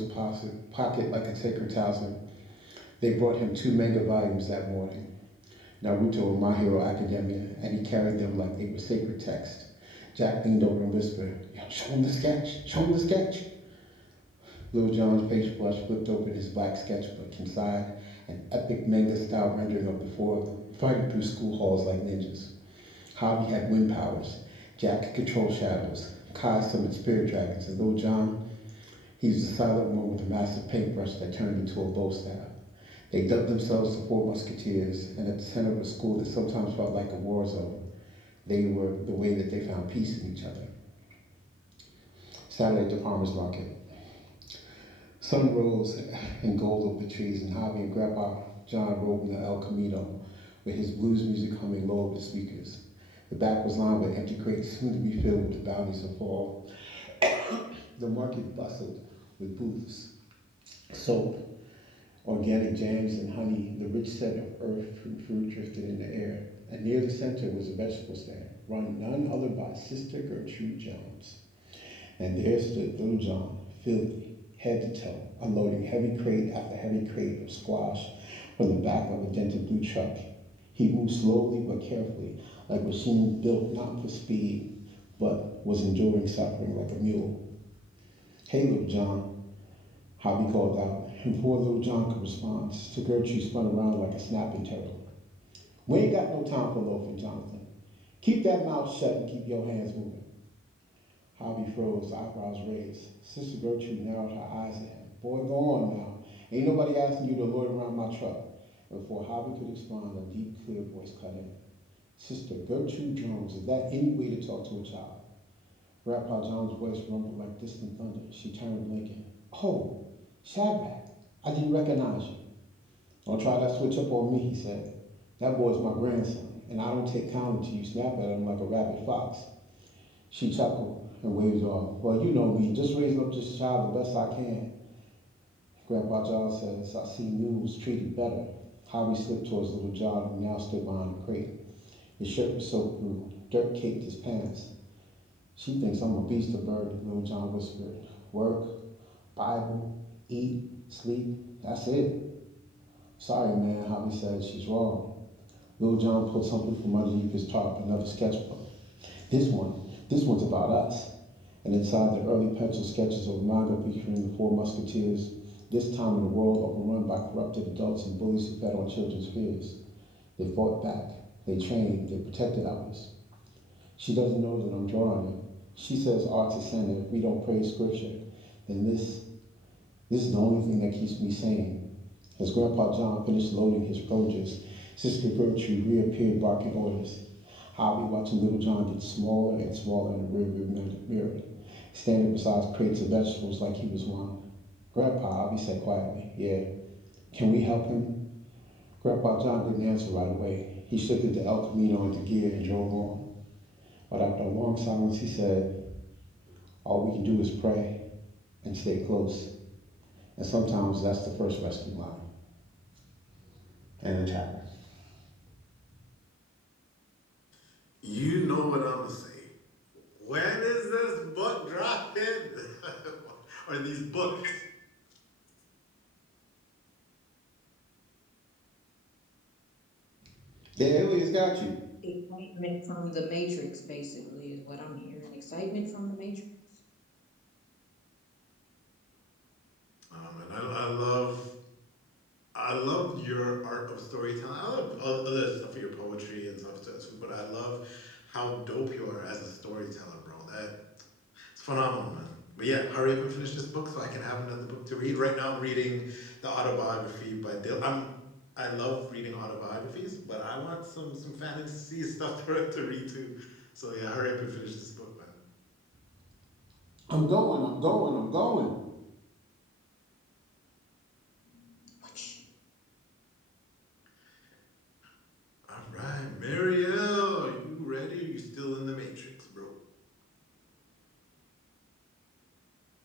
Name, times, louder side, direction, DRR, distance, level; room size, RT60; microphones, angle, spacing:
voice 1, 0.0-2.2 2.5-5.1 5.5-13.4 13.7-13.8 14.4-32.5 32.8-37.8 38.5-40.7 42.2-58.9 59.4-60.1 60.9-61.3 61.8-62.0 62.2-66.4 66.7-71.3 71.7-73.5 73.8-74.1 74.6-80.2 80.8-84.6 85.2-87.3 88.5-89.2 90.2-95.0 95.9-97.6 98.2-100.2 101.4-108.4 108.9-111.5 112.2-115.2 116.1-119.2 119.5-119.9 120.4-121.0 121.4-122.3 123.3-124.8 125.4-129.4 130.3-134.7 135.9-138.5 138.9-141.4 142.2-143.3 143.5-144.7 145.6-148.7 149.4-149.9 150.3-150.5 150.9-151.3 151.6-152.1 153.2-155.0 155.8-158.7 159.0-161.1 161.6-169.7 170.4-171.2 171.5-173.1 174.0-175.4 175.8-179.2 180.1-181.7 182.4-187.2 187.4-194.4 194.9-196.6 197.3-198.1 199.0-203.2 204.1-205.7 206.8-208.0 208.6-209.5 210.4-212.2 214.0-214.6 230.8-231.7 267.1-268.7, equal, 25° right, 1 dB, 0.6 m, -29 dB
voice 2, 218.0-219.5 220.2-224.6 240.1-241.5 242.5-250.7 251.4-258.1 258.6-265.3 275.7-279.7, left 1 dB, 75° left, 2 dB, 0.7 m, -33 dB
voice 3, 232.0-236.4 271.5-272.5, equal, 35° left, 3 dB, 0.5 m, -37 dB
4.2 x 2.3 x 3.7 m, 0.83 s
head